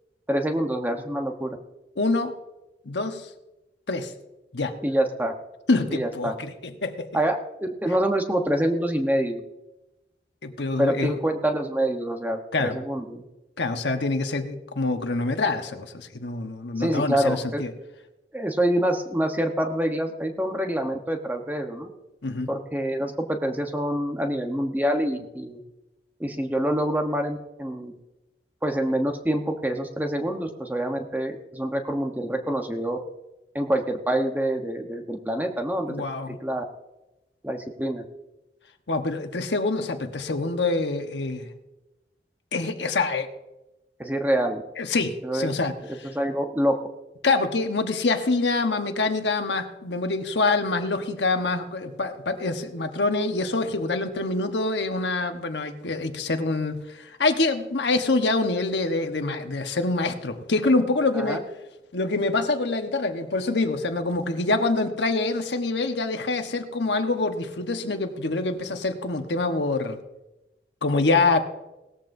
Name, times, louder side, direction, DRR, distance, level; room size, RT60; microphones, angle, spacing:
voice 1, 0.3-1.6 4.8-5.3 5.9-6.3 7.1-9.4 10.8-13.3 16.8-17.6 18.3-21.9 22.5-25.6 26.2-27.9 28.6-33.0 33.5-36.0 36.3-36.6 37.4-38.0 44.0-44.6 45.2-45.5 46.0-46.8 61.1-61.4, right 1 dB, 10° right, 4 dB, 1.0 m, -26 dB
voice 2, 2.0-2.3 2.8-3.3 3.9-4.1 4.5-4.7 5.7-7.1 10.4-11.2 12.5-12.7 13.6-17.7 22.2-22.5 35.9-36.4 38.9-41.5 42.5-43.3 44.8-46.1 47.2-61.4 61.9-70.0 70.8-71.4, left 3 dB, 80° left, 6 dB, 1.2 m, -25 dB
19.0 x 13.5 x 2.7 m, 0.99 s
head